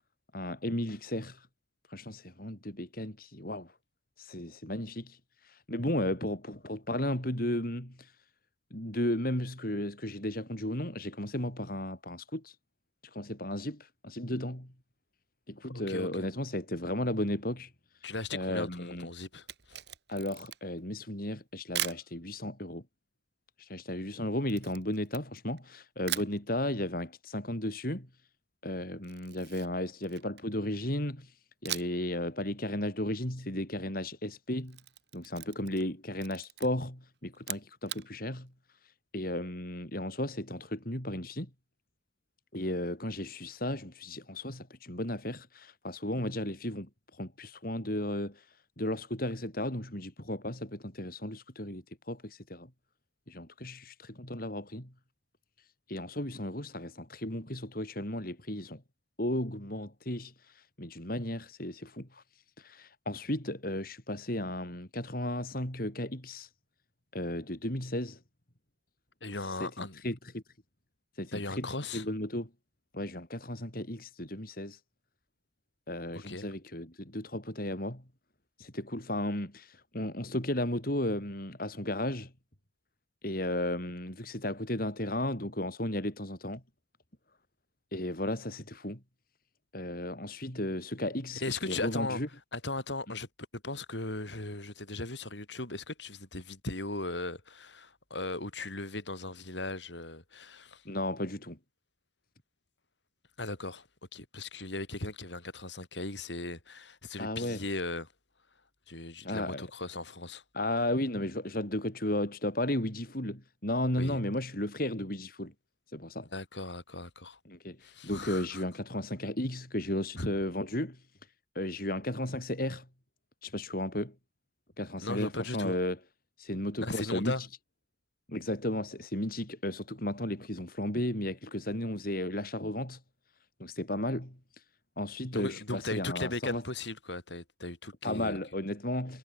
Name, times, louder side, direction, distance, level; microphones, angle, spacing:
voice 1, 0.3-1.5 1.9-3.8 4.2-8.2 8.7-12.6 13.0-14.7 15.5-18.0 18.3-19.1 20.1-22.8 23.6-28.1 28.6-34.8 35.1-38.5 38.8-41.5 42.5-52.7 53.3-54.9 55.6-58.8 59.2-66.5 67.1-68.2 69.4-70.4 71.1-72.5 72.9-74.8 75.9-78.0 78.6-82.3 83.2-86.6 87.9-89.0 89.7-92.3 100.9-101.6 107.2-107.6 109.2-109.7 110.5-115.5 115.9-116.3 117.5-122.9 123.4-124.2 124.8-126.0 126.4-127.5 128.3-133.0 133.6-134.6 135.0-136.6 138.0-139.2, left 1 dB, 50° left, 5.4 m, -34 dB
voice 2, 15.7-16.3 18.0-19.8 69.2-70.0 71.3-72.0 76.1-76.5 91.4-92.2 92.5-93.3 93.5-100.8 103.4-103.9 104.1-108.1 108.9-110.4 114.0-114.2 116.3-117.4 117.8-118.6 120.2-120.3 125.0-125.7 126.8-127.4 135.3-138.4, left 2 dB, 75° left, 5.7 m, -37 dB
Camera, 19.3-20.8 21.7-22.1 24.5-25.7 26.0-26.4 29.0-30.5 31.6-32.1 32.4-32.5 34.5-35.9 36.2-36.7 37.3-38.1, right 12 dB, 65° right, 4.4 m, -39 dB
head